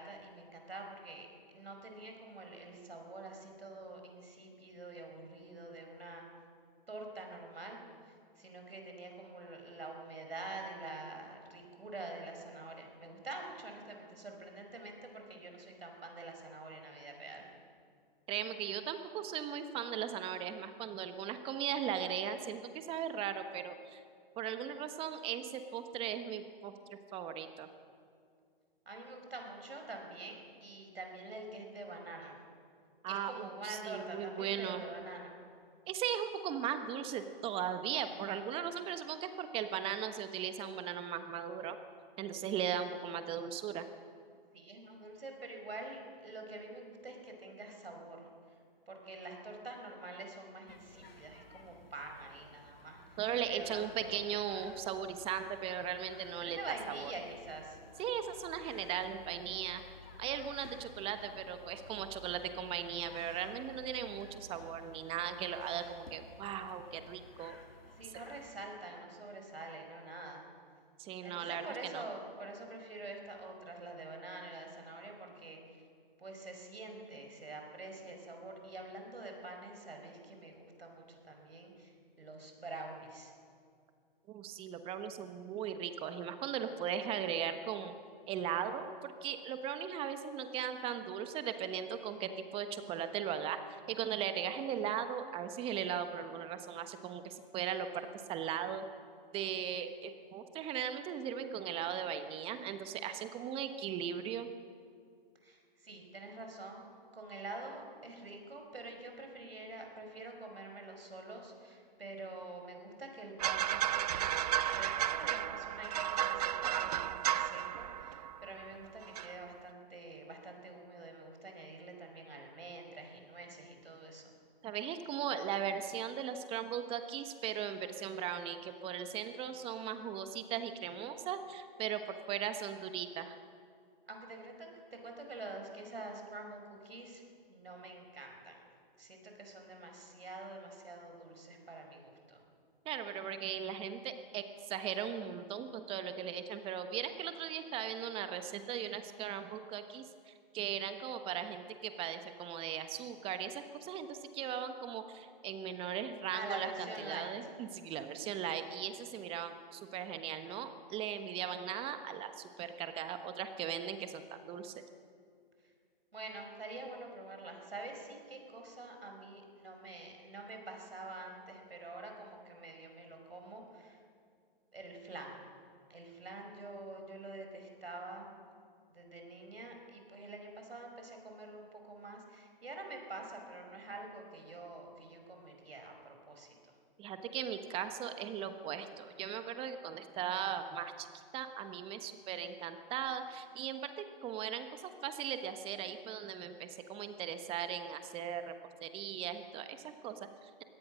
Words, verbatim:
y me encantaba porque no tenía como el, el sabor así todo insípido y aburrido de una torta normal, sino que tenía como la humedad y la ricura de la zanahoria. Me gustaba mucho, honestamente, sorprendentemente, porque yo no soy tan fan de la zanahoria en la vida real. Créeme que yo tampoco soy muy fan de la zanahoria, es más, cuando algunas comidas la agregan, siento que sabe raro, pero por alguna razón ese postre es mi postre favorito. A mí me gusta mucho también, y también el que es de banano, que es Ah, como uf, una sí, torta muy también, pero de bueno. banano. Ese es un poco más dulce todavía, por alguna razón, pero supongo que es porque el banano se utiliza un banano más maduro, entonces le da un poco más de dulzura. Sí, es más dulce, pero igual lo que a mí me gusta es que tenga sabor, porque las tortas normales son más insípidas, es como pan ahí nada más. Solo le Pero echan un pequeño saborizante, pero realmente no es le de da sabor. vainilla quizás. Sí, esa es una general, vainilla. Hay algunas de chocolate, pero es como chocolate con vainilla, pero realmente no tiene mucho sabor ni nada que lo haga como que, wow, qué rico. No Sí, no sé. resaltan, no sobresalen, no nada. Sí, no, la Entonces verdad por es que no. eso, por eso prefiero estas otras, las de banano y las de zanahoria, porque pues se siente, se aprecia el sabor. Y hablando de panes, sabes que me gusta mucho también los brownies. Uh, sí, los brownies son muy ricos y más cuando los puedes agregar con helado, porque los brownies a veces no quedan tan dulces dependiendo con qué tipo de chocolate lo hagas. Y cuando le agregas el helado, a veces el helado por alguna razón hace como que si fuera la parte salado de el postre. Generalmente se sirven con helado de vainilla, entonces hacen como un equilibrio. Sí, tenés razón. Con helado es rico, pero yo preferiría, prefiero comérmelos solos, pero me gusta que el pan esté seco, digamos una galleta así como que esté seco, pero a mí me gusta que quede bastante, bastante húmedo y me gusta añadirle también almendras y nueces y todo eso. ¿Sabes? Es como la versión de los crumble cookies, pero en versión brownie, que por el centro son más jugositas y cremosas, pero por fuera son duritas. Aunque te cuento, te cuento que, los, que esas crumble cookies no me encantan. Siento que son demasiado, demasiado dulces para mi gusto. Claro, pero porque la gente exagera un montón con todo lo que le echan, pero vieras que el otro día estaba viendo una receta de unas crumble cookies que eran como para gente que padece como de azúcar y esas cosas, entonces llevaban como en menores Ah, rangos la las versión light. cantidades, sí, la versión light, y eso se miraban súper genial, no le envidiaban nada a las súper cargadas otras que venden que son tan dulces. Bueno, estaría bueno probarla. ¿Sabes sí qué cosa a mí no me, no me pasaba antes, pero ahora como que medio me lo como? El flan. El flan yo, yo lo detestaba desde niña, y pues el año pasado empecé a comerlo un poco más y ahora me pasa, pero no es algo que yo, que yo comería a propósito. Fíjate que en mi caso es lo opuesto. Yo me acuerdo que cuando estaba más chiquita a mí me súper encantaba y en parte como eran cosas fáciles de hacer, ahí fue donde me empecé como a interesar en hacer reposterías y todas esas cosas.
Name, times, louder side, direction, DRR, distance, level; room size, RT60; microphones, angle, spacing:
voice 1, 0.0-6.3 6.9-17.5 28.9-32.4 33.1-35.4 44.5-48.6 48.9-53.2 53.5-54.3 56.4-57.8 68.0-70.5 71.2-75.8 76.2-83.3 105.4-124.3 134.1-137.2 137.5-138.7 139.0-142.4 156.3-157.5 165.6-165.7 166.1-174.0 174.7-175.4 175.9-178.3 178.9-186.7, right 2 dB, 85° right, 3 dB, 5.3 m, -47 dB
voice 2, 18.3-24.0 24.4-26.7 27.1-27.7 33.0-34.8 35.9-41.8 42.2-43.8 53.2-56.6 56.9-57.1 58.0-59.8 60.2-67.6 71.0-72.0 84.3-87.9 88.3-97.9 98.3-98.8 99.3-104.5 124.6-133.4 142.8-164.7 187.0-198.5 198.8-200.6, right 9 dB, 20° right, 9 dB, 1.2 m, -38 dB
sound 1, 50.7-68.5, left 2 dB, 80° left, 2.8 m, -55 dB
sound 2, 113.4-118.7 119.0-119.4, right 11 dB, 45° right, 0.5 m, -33 dB
23.5 x 17.5 x 6.3 m, 2.2 s
figure-of-eight pair, 130°, 29 cm